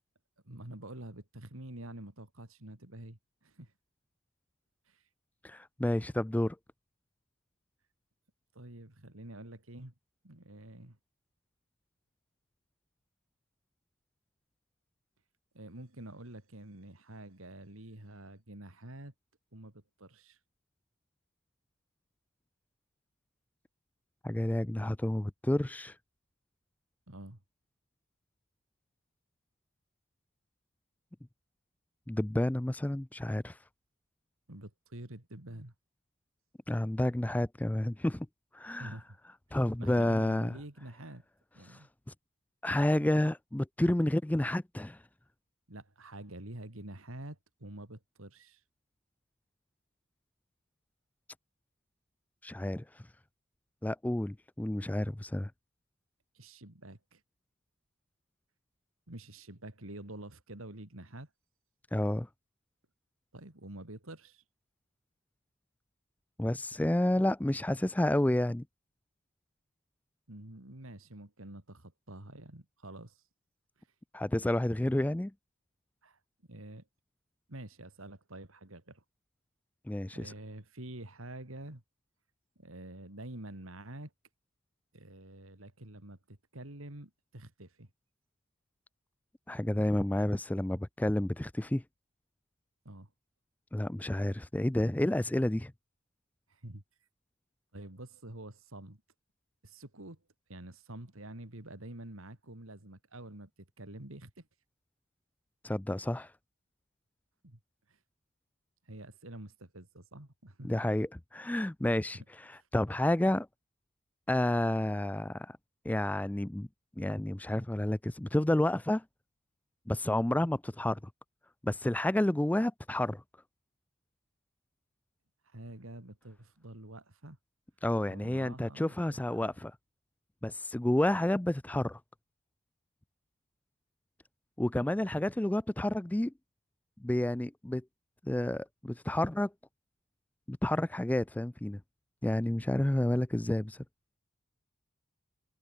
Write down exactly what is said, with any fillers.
ما انا بقولها بالتخمين يعني، ما توقعتش انها تبقى هي. ماشي، طب دور. طيب خليني اقول لك ايه. إيه، إيه، ممكن اقول لك ان حاجة ليها جناحات وما بتطيرش. حاجة ليها جناحات وما بتطيرش. اه. دبانة مثلا، مش عارف. بتطير الدبانة. عندها جناحات كمان. طب ما هي ليه آه، ليه جناحات يعني. حاجة بتطير من غير جناحات. لا، حاجة ليها جناحات وما بتطيرش. مش عارف. لا، قول قول، مش عارف بصراحة. الشباك. مش الشباك ليه ضلف كده وليه جناحات؟ اه. طيب وما بيطيرش. بس آه، لا مش حاسسها قوي يعني. مم، ماشي، ممكن نتخطاها يعني، خلاص. هتسأل واحد غيره يعني. إيه، ماشي أسألك طيب حاجة غيرها. ماشي، اسأل. إيه، في حاجة إيه دايما معاك، إيه لكن لما بتتكلم تختفي. حاجة دايما معايا بس لما بتكلم بتختفي. اه. لا مش عارف، ده ايه ده، ايه الأسئلة دي؟ طيب بص، هو الصمت. السكوت يعني، الصمت يعني بيبقى دايما معاك وملازمك، أول ما بتتكلم بيختفي. تصدق صح. هي أسئلة مستفزة صح؟ دي حقيقة. ماشي. طب حاجة آه يعني يعني مش عارف اقولها لك إزاي. بتفضل واقفة بس عمرها ما بتتحرك، بس الحاجة اللي جواها بتتحرك. حاجة بتفضل واقفة اه يعني هي انت وعمرها ما هتشوفها سا- بتتحرك. واقفة، بس جواها حاجات بتتحرك. وكمان الحاجات اللي جواها بتتحرك دي ب- يعني بت آه، بتتحرك بتحرك حاجات، فاهم فينا. يعني مش عارف اقولها لك ازاي بصراحة.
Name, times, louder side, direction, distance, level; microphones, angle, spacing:
voice 1, 0.4-3.7 4.9-5.0 8.5-9.9 10.2-11.0 15.5-19.1 19.5-20.4 27.1-27.4 34.5-35.7 38.8-39.2 39.5-41.2 41.5-41.9 45.7-48.6 56.3-57.2 59.1-61.3 63.3-64.4 70.3-73.2 75.0-75.1 76.0-76.2 76.5-76.9 77.5-79.0 80.1-81.8 82.6-84.1 84.9-87.9 92.8-93.1 96.5-96.8 97.7-99.0 99.6-100.2 100.5-103.5 103.8-104.5 107.4-107.6 107.9-108.0 108.9-110.7 112.5-112.7 125.4-127.4 128.1-129.5, right 1 dB, 75° right, 3.2 m, -47 dB
voice 2, 5.4-6.6 24.2-25.9 32.1-33.6 36.7-38.3 38.5-38.9 39.5-40.5 41.7-41.8 42.6-45.0 52.4-52.8 53.8-55.5 61.9-62.3 66.4-68.6 74.1-75.3 79.9-80.3 89.5-91.8 93.7-95.7 105.6-106.3 110.7-112.2 112.7-113.5 114.3-115.6 115.8-116.7 117.0-119.0 119.9-121.0 121.6-123.2 127.8-129.7 130.4-132.0 134.6-136.3 137.0-137.8 138.2-139.5 140.5-141.8 142.2-143.8, left 1 dB, 5° left, 0.3 m, -30 dB
head